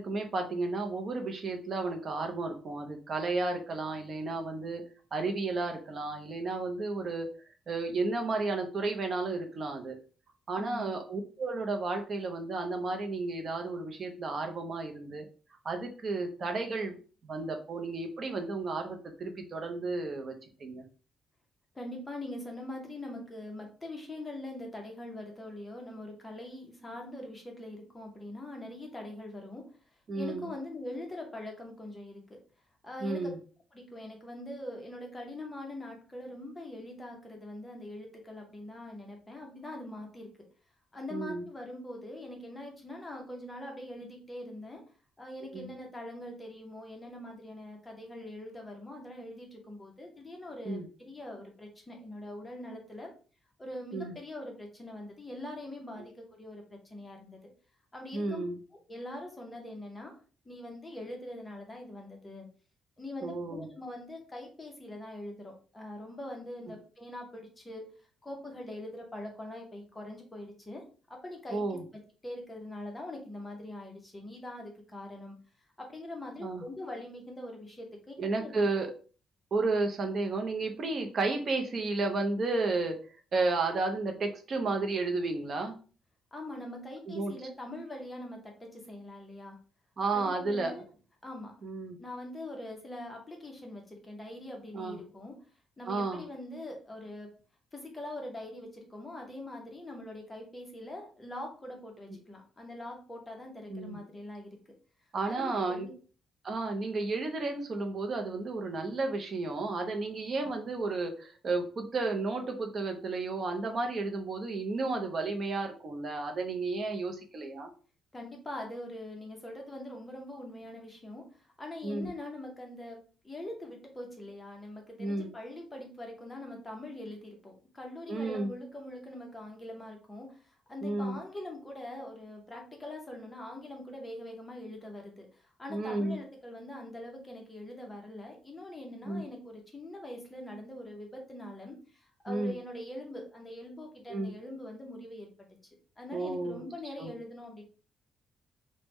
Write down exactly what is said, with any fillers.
க்குமே பார்த்தீங்கன்னா, ஒவ்வொரு விஷயத்துல அவனுக்கு ஆர்வம் இருக்கும். அது கலையா இருக்கலாம், இல்லைன்னா வந்து அறிவியலா இருக்கலாம், இல்லைன்னா வந்து ஒரு அ என்ன மாரியான துறை வேணாலும் இருக்கலாம் அது. ஆனா, உங்களோட வாழ்க்கையில வந்து அந்த மாரி நீங்க ஏதாவது ஒரு விஷயத்துல ஆர்வமா இருந்து, அதுக்கு தடைகள் வந்தப்போ, நீங்க எப்படி வந்து உங்க ஆர்வத்த திருப்பி தொடர்ந்து வச்சுக்கிட்டீங்க? கண்டிப்பா நீங்க சொன்ன மாதிரி நமக்கு மத்த விஷயங்கள்ல இந்த தடைகள் வருதோ இல்லையோ, நம்ம ஒரு கலை சார்ந்த ஒரு விஷயத்துல இருக்கோம் அப்படின்னா, நெறைய தடைகள் வரும். எனக்கும் ம். வந்து இந்த எழுதுற பழக்கம் கொஞ்சம் இருக்கு. அ எனக்கு அது ம். ரொம்ப பிடிக்கும். எனக்கு வந்து என்னோட கடினமான நாட்கள ரொம்ப எளிதாக்குறது வந்து அந்த எழுத்துக்கள் அப்படின்னு தான் நெனைப்பேன். அப்படிதான் அது மாத்திருக்கு. அந்த ம். மாதிரி வரும்போது எனக்கு என்ன ஆயிடுச்சுன்னா, நான் கொஞ்ச நாளா அப்படியே எழுதிக்கிட்டே இருந்தேன். அ எனக்கு ம். என்னென்ன தளங்கள் தெரியுமோ, என்னென்ன மாதிரியான கதைகள் எழுத வருமோ, அதெல்லாம் எழுதிட்டு இருக்கும்போது, திடீர்னு ஒரு ம். பெரிய ஒரு பிரச்சனை. என்னோட உடல் நலத்துல ஒரு ம். மிகப்பெரிய ஒரு பிரச்சனை வந்தது. எல்லாரையுமே பாதிக்கக்கூடிய ஒரு பிரச்சனையா இருந்தது. அப்படி இருக்கும்போது ம். எல்லாரும் சொன்னது என்னன்னா, "நீ வந்து எழுதுறதுனால தான் இது வந்தது. நீ ஓ! வந்து முதல்ல நம்ம வந்து கைபேசியில தான் எழுதுறோம். அ ரொம்ப வந்து இந்த பேனா பிடிச்சு, கோப்புகள்ல எழுதுற பழக்கம்லாம் இப்ப குறைஞ்சு போயிடுச்சு. அப்ப நீ ஓ! கைபேசி வச்சுக்கிட்டே இருக்கிறதுனால தான் உனக்கு இந்த மாதிரி ஆயிடுச்சு. நீ தான் அதுக்கு காரணம்." அப்படிங்கிற மாதிரி ஆ. ரொம்ப வலி மிகுந்த ஒரு விஷயத்துக்கு எனக்கு ஒரு சந்தேகம். நீங்க எப்படி கைபேசியில வந்து அ அதாவது இந்த டெக்ஸ்ட் மாதிரி எழுதுவீங்களா? ஆமா. நம்ம கைபேசியில நோட்ஸ். தமிழ் வழியா நம்ம தட்டச்சு செய்யலாம் இல்லையா? ஆ அதுல அதுல. வந்து ஆமா. ம். நான் வந்து ஒரு சில அப்ளிகேஷன் வச்சிருக்கேன். டைரி ஆ. அப்டின்னே இருக்கும். நம்ம ஆ. எப்படி வந்து ஒரு பிசிக்கலா ஒரு டைரி வச்சிருக்கோமோ, அதே மாதிரி நம்மளுடைய கைபேசியில லாக் கூட போட்டு வச்சுக்கலாம். அந்த லாக் போட்டா தான் திறக்கிற ம். மாதிரிலாம் இருக்கு. ஆனா, அது மாதிரி ஆ நீங்க எழுதுறேன்னு சொல்லும்போது, அது வந்து ஒரு நல்ல விஷயம். அத நீங்க ஏன் வந்து ஒரு அ புத்த நோட்டு புத்தகத்திலயோ, அந்த மாரி எழுதும்போது இன்னும் அது வலிமையா இருக்கும்ல. அத நீங்க ஏன் யோசிக்கலையா? கண்டிப்பா. அது ஒரு நீங்க சொல்றது வந்து ரொம்ப, ரொம்ப உண்மையான விஷயம். ஆனா ம். என்னன்னா, நமக்கு அந்த எழுத்து விட்டு போச்சு இல்லையா? நமக்கு தெரிஞ்சு ம். பள்ளி படிப்பு வரைக்கும் தான் நம்ம தமிழ் எழுதியிருப்போம். கல்லூரிகள்ல ம். முழுக்க, முழுக்க நமக்கு ஆங்கிலமா இருக்கும். அந்த இப்ப ம். ஆங்கிலம் கூட ஒரு பிராக்டிகலா சொல்லணும்னா, ஆங்கிலம் கூட வேக வேகமா எழுத வருது. ஆனா தமிழ் ம். எழுத்துக்கள் வந்து அந்த அளவுக்கு எனக்கு எழுத வரல. இன்னொன்னு என்னன்னா, ம். எனக்கு ஒரு சின்ன வயசுல நடந்த ஒரு விபத்துனால, அ ஒரு ம். என்னோட எலும்பு, அந்த எல்போ கிட்ட இருந்த ம். எலும்பு வந்து முறிவு ஏற்பட்டுச்சு. அதனால ஓ! எனக்கு ரொம்ப அச்சச்சோ! நேரம் எழுதணும் அப்படி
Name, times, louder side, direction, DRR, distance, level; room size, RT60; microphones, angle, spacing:
voice 1, 0.0-4.8 5.1-7.3 7.7-10.0 10.5-15.3 15.6-17.0 17.2-20.8 30.1-30.5 33.0-33.4 41.1-41.4 45.5-45.7 50.6-50.9 53.9-54.2 58.1-58.6 63.2-63.7 71.5-71.8 76.4-76.6 78.2-78.9 79.5-83.0 83.3-85.7 87.1-87.3 90.0-90.7 91.6-92.0 94.7-95.0 95.9-96.2 103.7-104.0 105.1-105.8 106.4-117.7 121.8-122.1 125.0-125.3 128.1-128.5 130.8-131.2 135.7-136.2 139.0-139.3 142.3-142.5 144.1-144.3 146.1-146.6 147.0-147.1, right 3 dB, 35° right, 4 dB, 0.6 m, -32 dB
voice 2, 10.6-10.9 21.7-29.6 30.2-32.4 32.8-33.3 33.7-40.3 40.9-44.8 45.2-53.1 53.6-57.4 57.9-58.4 58.9-60.1 60.4-62.5 63.0-67.8 68.2-71.8 72.2-75.3 75.8-78.7 86.3-89.6 90.1-90.8 91.2-91.5 92.0-95.3 95.8-97.3 97.7-104.6 105.3-105.9 118.1-145.3 146.0-147.6, left 1 dB, 15° left, 1 dB, 0.7 m, -43 dB
3.4 x 2.1 x 3.0 m, 0.38 s
cardioid pair, 155°, 0 cm